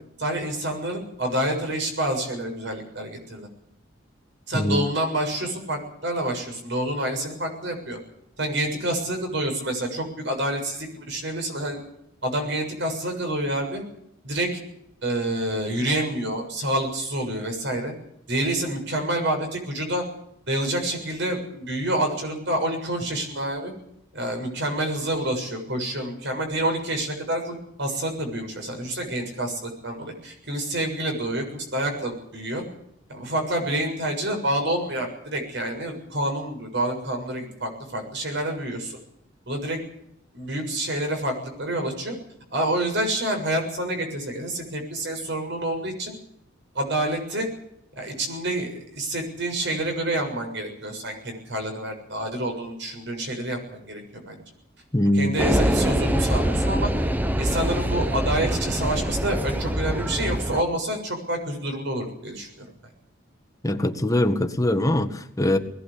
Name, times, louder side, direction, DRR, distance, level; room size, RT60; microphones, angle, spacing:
voice 1, 0.2-3.5 4.5-8.0 8.4-11.8 12.2-13.8 14.2-14.6 15.0-17.9 18.3-20.0 20.5-23.7 24.1-32.6 33.1-39.0 39.5-39.8 40.3-42.1 42.5-46.1 46.7-47.5 47.9-54.4 55.1-56.9 57.4-62.6, right 1 dB, 60° right, 4 dB, 7.0 m, -28 dB
voice 2, 54.9-55.3 63.6-65.6, left 1 dB, 15° left, 7 dB, 1.5 m, -22 dB
sound 1, 55.4-60.6, equal, 10° right, 1.0 m, -24 dB
20.5 x 17.5 x 8.5 m, 0.77 s
head